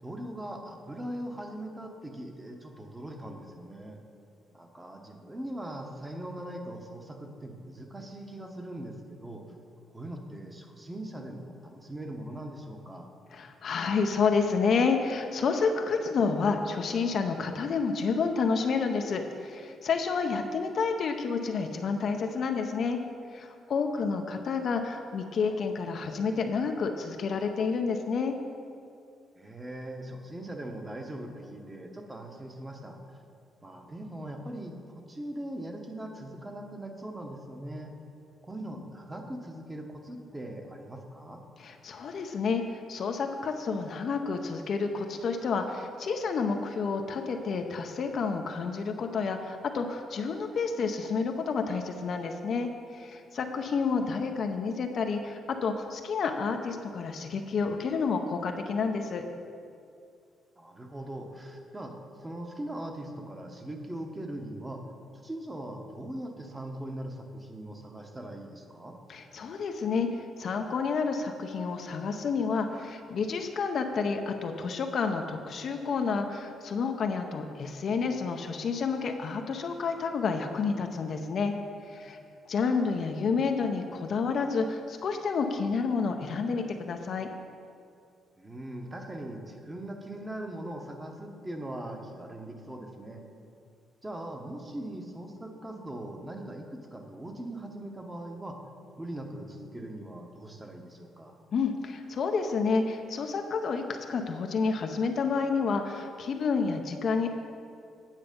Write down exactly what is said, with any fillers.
同僚が油絵を始めたって聞いてちょっと驚いたんですよね。なんか自分には才能がないと創作って難しい気がするんですけど、こういうのって初心者でも楽しめるものなんでしょうか？はい、そうですね。創作活動は初心者の方でも十分楽しめるんです。最初はやってみたいという気持ちが一番大切なんですね。多くの方が未経験から始めて長く続けられているんですね。へえ、初心者でも大丈夫って聞いてちょっと安心しました。まあでもやっぱり途中でやる気が続かなくなりそうなんですよね。こういうのを長く続けるコツってありますか？そうですね。創作活動を長く続けるコツとしては、小さな目標を立てて達成感を感じることや、あと自分のペースで進めることが大切なんですね。作品を誰かに見せたり、あと好きなアーティストから刺激を受けるのも効果的なんです。なるほど。じゃあ、その好きなアーティストから刺激を受けるには、初心者はどうやって参考になる作品を探したらいいですか？そうですね。参考になる作品を探すには、美術館だったり、あと図書館の特集コーナー、その他にあと エスエヌエス の初心者向けアート紹介タグが役に立つんですね。ジャンルや有名度にこだわらず、少しでも気になるものを選んでみてください。うん、確かに自分が気になるものを探すっていうのは気軽にできそうですね。じゃあ、もし創作活動を何かいくつか同時に始めた場合は、無理なく続けるにはどうしたらいいでしょうか？うん、そうですね。創作活動をいくつか同時に始めた場合には、気分や時間に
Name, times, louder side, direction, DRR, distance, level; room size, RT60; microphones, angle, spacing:
voice 1, 0.0-4.0 4.5-9.4 9.9-13.1 29.3-33.0 33.6-34.7 35.1-37.9 38.4-41.4 60.6-61.9 62.2-64.8 65.1-68.9 82.0-82.1 88.4-93.2 94.0-98.6 99.0-101.3, right 1 dB, 15° right, 3 dB, 1.1 m, -40 dB
voice 2, 13.3-23.0 23.3-28.3 41.6-59.2 69.1-81.5 81.9-82.2 82.5-87.3 101.5-107.3, left 5 dB, 60° left, 5 dB, 0.7 m, -29 dB
9.0 x 6.5 x 5.2 m, 2.4 s
cardioid pair, 90°, 0 cm